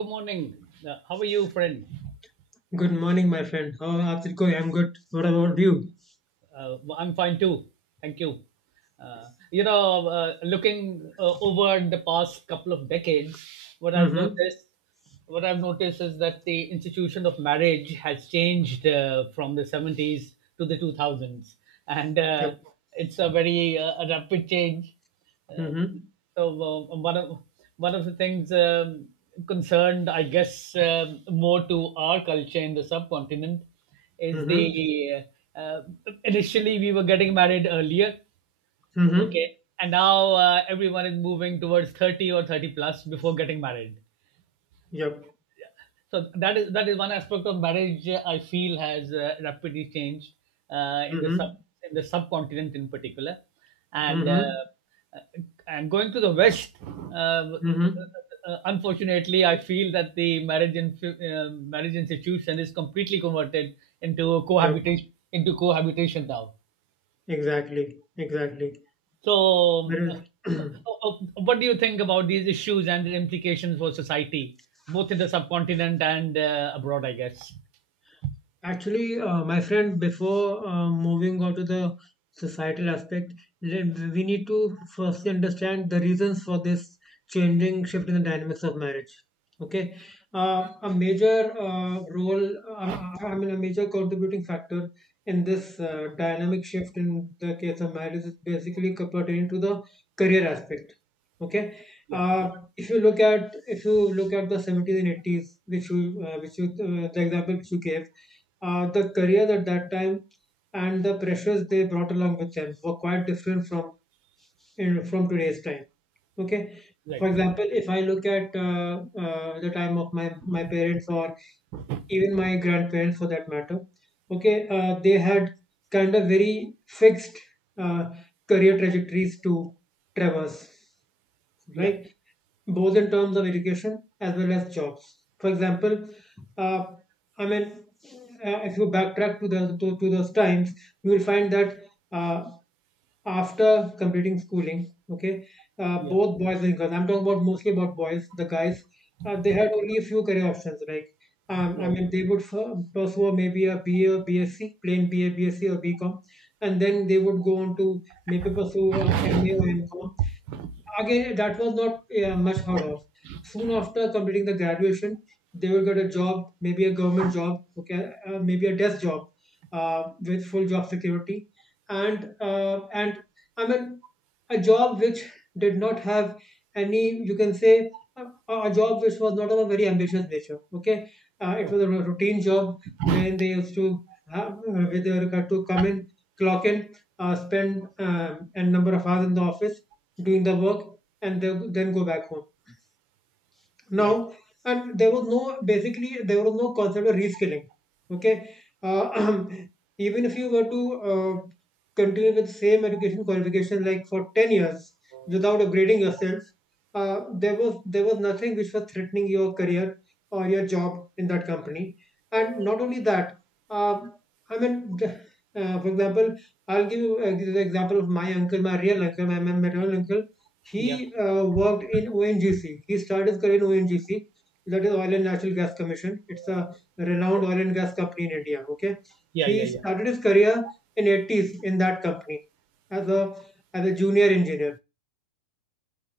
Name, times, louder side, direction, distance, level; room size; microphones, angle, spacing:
voice 1, 0.0-2.1 6.5-7.6 8.0-8.4 9.0-14.5 15.3-20.3 20.6-21.4 21.9-22.5 22.9-24.8 25.5-25.7 26.4-27.4 27.8-29.1 29.5-33.6 34.2-35.2 35.5-38.1 39.2-39.5 39.8-43.9 45.6-45.7 46.1-50.3 50.7-51.5 51.8-53.4 53.9-54.6 55.3-58.0 58.4-63.7 64.0-65.0 65.3-66.5 69.2-70.2 70.9-74.5 74.9-77.5 92.8-93.0 102.1-102.2 117.1-117.2 121.7-122.0 131.7-131.9 146.0-146.2 149.2-149.3 151.6-151.9 158.4-158.5 158.9-159.6 160.5-160.7 163.3-163.9 167.2-167.3 181.6-181.7 183.0-183.3 185.8-185.9 194.0-194.1 205.1-205.3 212.4-212.7 220.8-221.0 226.3-226.7 229.3-229.8, right 10 dB, 45° right, 0.7 m, -26 dB
voice 2, 2.7-5.9 13.9-14.4 22.4-22.5 25.6-26.1 34.3-34.7 39.0-39.4 44.9-45.3 51.1-51.6 54.1-54.6 57.6-58.1 64.6-64.7 67.3-68.8 69.9-70.8 78.6-81.9 82.4-86.8 87.3-89.0 89.6-94.9 95.3-99.8 100.2-100.9 101.4-108.1 108.6-110.2 110.7-113.9 114.8-115.8 116.4-116.8 117.2-121.5 122.1-123.9 124.3-125.5 125.9-127.5 127.8-128.2 128.5-129.7 130.2-130.7 131.8-132.1 132.7-135.1 135.4-136.2 136.6-137.0 137.4-142.6 143.3-145.4 145.8-148.8 149.2-151.1 151.5-156.2 156.6-158.0 158.3-160.1 160.9-163.0 163.4-165.2 165.5-169.3 169.7-171.4 171.9-173.2 173.6-174.0 174.5-176.5 176.7-177.9 178.2-181.1 181.4-182.8 183.1-184.0 184.3-186.1 186.4-186.9 187.2-189.8 190.2-191.0 191.2-192.4 193.9-197.6 198.1-199.7 200.0-201.5 202.0-204.8 205.3-206.4 206.9-209.9 210.3-211.9 212.3-213.4 213.7-214.2 214.5-215.3 215.5-216.4 216.7-220.3 220.7-224.2 224.7-229.0 229.5-230.7 231.0-232.4 232.9-234.8, equal, 5° left, 0.3 m, -25 dB
4.0 x 3.1 x 3.8 m
figure-of-eight pair, 105°, 4 cm